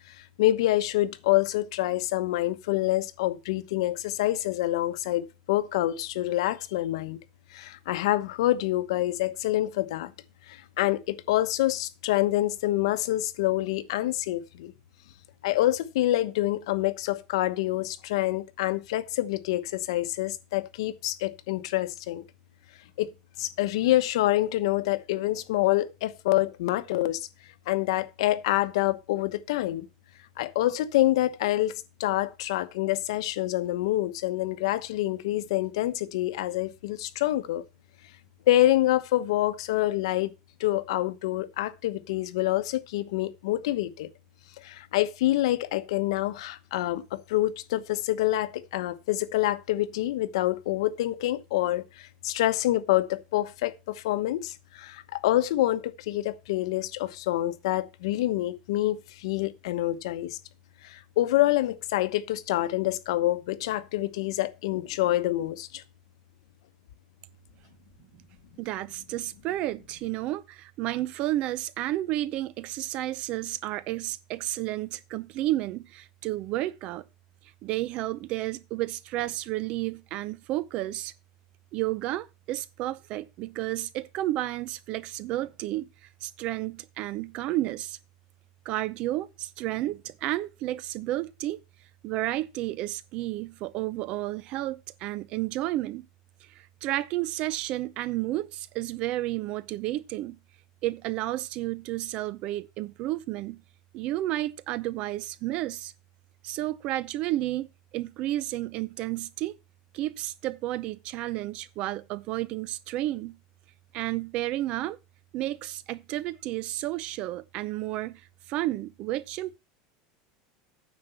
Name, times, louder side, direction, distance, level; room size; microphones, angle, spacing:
voice 1, 0.1-7.2 7.5-10.1 10.5-14.7 15.4-22.2 23.0-23.1 23.4-27.3 27.7-29.9 30.4-37.6 38.5-40.3 40.6-44.1 44.6-60.4 60.8-65.8, left 15 dB, 85° left, 1.0 m, -27 dB
voice 2, 68.6-77.1 77.6-81.1 81.7-85.9 86.2-88.0 88.6-91.6 92.0-96.1 96.5-100.4 100.8-103.6 103.9-105.9 106.4-107.7 107.9-109.6 109.9-113.4 113.9-115.0 115.3-118.2 118.5-119.6, right 15 dB, 40° right, 0.6 m, -31 dB
9.6 x 6.7 x 5.7 m
supercardioid pair, 165°, 3 cm